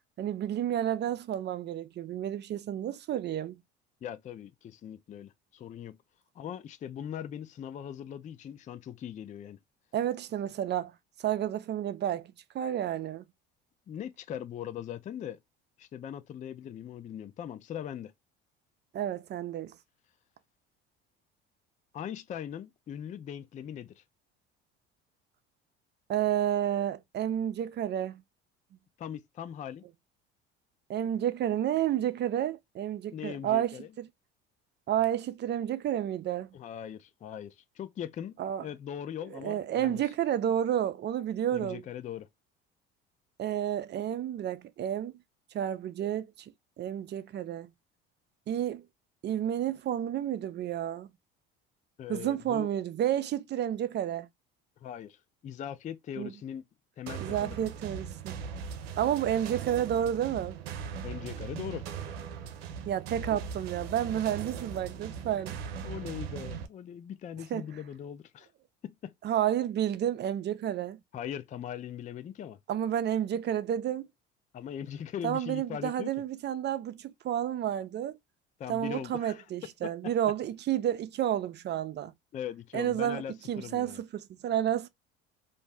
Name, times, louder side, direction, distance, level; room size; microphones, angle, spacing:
voice 1, 0.2-3.6 9.9-10.9 11.2-13.2 18.9-19.7 26.1-28.2 30.9-34.1 34.9-36.6 38.4-38.6 39.3-41.8 43.4-45.1 45.5-46.5 46.8-47.7 48.5-48.8 49.2-51.1 52.1-54.3 56.2-56.3 57.2-58.4 59.0-60.6 62.9-65.6 67.5-67.7 69.2-71.0 72.7-74.1 75.2-78.2 78.7-82.1 82.7-83.2 83.5-84.9, right 10 dB, 35° right, 0.4 m, -30 dB
voice 2, 4.0-6.0 6.4-9.6 13.9-15.4 15.8-18.1 21.9-24.0 29.0-29.8 33.1-33.9 36.5-40.0 41.5-42.3 52.0-52.7 54.8-55.2 55.4-56.6 57.0-57.7 59.0-59.1 61.0-61.9 63.3-63.4 65.8-68.5 68.8-69.1 71.1-72.6 74.5-76.2 78.6-79.9 82.3-84.0, left 9 dB, 25° left, 0.3 m, -40 dB
sound 1, 57.1-66.7, right 7 dB, 85° right, 0.5 m, -39 dB
2.6 x 2.1 x 3.2 m
hypercardioid pair, 70°, 30 cm